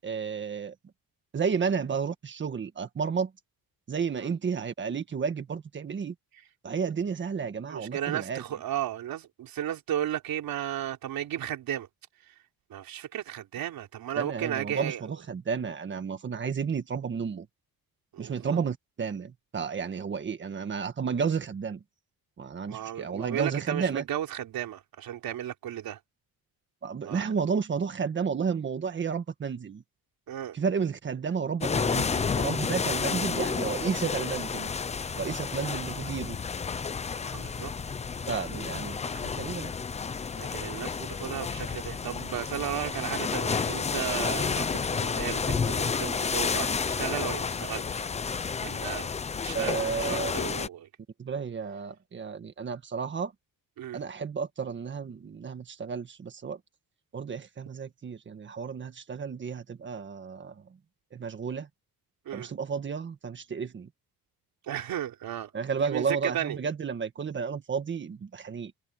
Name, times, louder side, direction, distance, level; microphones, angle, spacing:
voice 1, 0.0-0.7 1.3-3.3 3.9-6.1 6.6-8.4 14.2-17.5 18.2-21.8 22.4-24.0 26.8-29.8 30.5-34.7 35.2-36.4 38.3-39.7 42.7-42.9 49.5-50.3 51.2-53.3 53.9-56.6 57.1-60.6 61.1-61.7 62.3-63.9 65.5-68.7, right 6 dB, 30° right, 1.6 m, -32 dB
voice 2, 7.7-11.9 12.3-12.4 12.7-15.1 18.1-18.6 22.7-26.0 27.0-27.3 30.3-30.6 37.3-37.7 38.1-38.2 38.5-38.6 40.4-48.1 48.6-49.1 49.4-50.9 53.8-54.0 62.3-62.5 64.6-66.6, right 11 dB, 70° right, 3.9 m, -35 dB
sound 1, 31.6-50.7, left 5 dB, 20° left, 0.5 m, -31 dB
cardioid pair, 175°, 36 cm